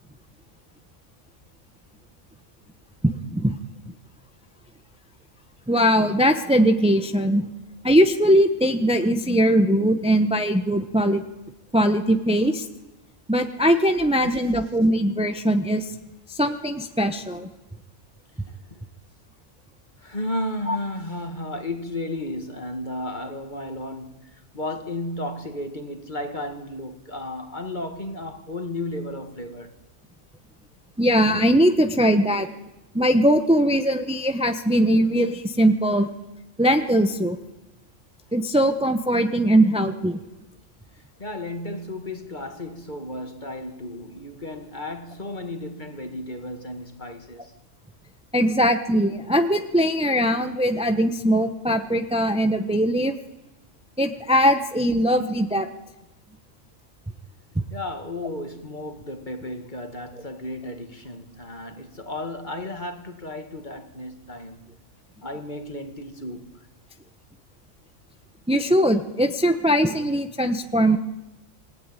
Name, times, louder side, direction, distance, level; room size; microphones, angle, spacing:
voice 1, 5.7-7.4 7.8-11.2 11.7-12.7 13.3-15.9 16.3-17.5 20.7-20.8 31.0-32.5 32.9-36.1 36.6-37.4 38.3-40.2 48.3-53.1 54.0-55.7 57.6-57.7 68.5-71.0, equal, 5° right, 1.0 m, -20 dB
voice 2, 18.5-18.8 20.0-29.7 41.2-47.5 57.7-64.7 65.2-66.6, left 1 dB, 35° left, 2.4 m, -34 dB
28.0 x 19.5 x 9.2 m
omnidirectional pair, 1.3 m